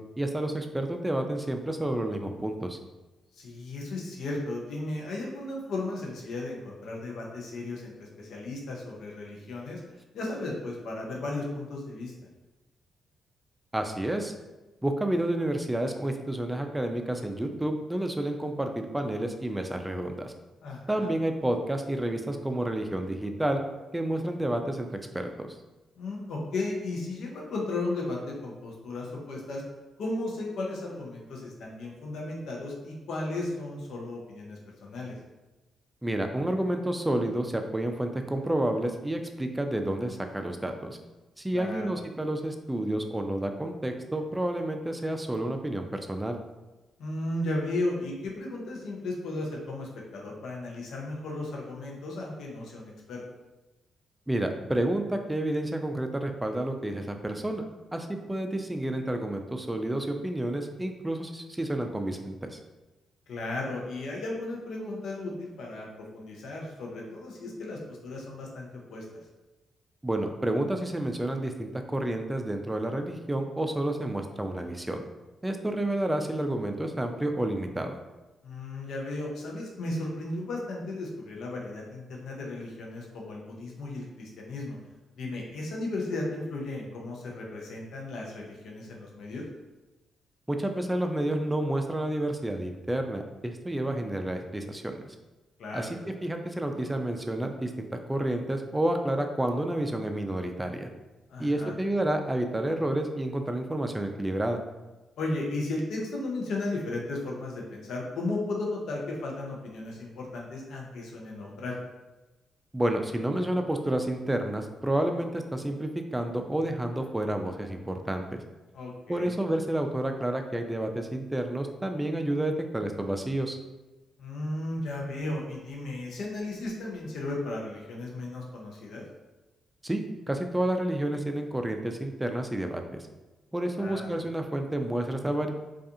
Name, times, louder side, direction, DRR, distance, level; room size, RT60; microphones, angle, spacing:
voice 1, 0.2-2.8 13.7-14.3 14.8-20.3 20.9-23.6 23.9-24.9 25.1-25.6 36.0-41.0 41.4-46.4 54.3-57.6 57.9-62.6 70.0-75.0 75.4-78.0 90.5-95.0 95.7-100.9 101.4-104.6 112.7-118.4 119.1-123.6 129.8-133.1 133.5-135.5, right 1 dB, 15° right, 4 dB, 0.4 m, -30 dB
voice 2, 3.3-9.8 10.1-12.1 20.6-21.1 26.0-29.6 30.0-35.1 41.5-41.9 47.0-53.2 63.3-69.1 78.4-84.8 85.2-89.4 95.6-95.9 101.3-101.7 105.2-111.7 118.7-119.3 124.2-129.1 133.8-134.1, left 2 dB, 75° left, -1 dB, 0.6 m, -35 dB
2.4 x 2.3 x 2.7 m, 1.1 s
supercardioid pair, 55°, 0 cm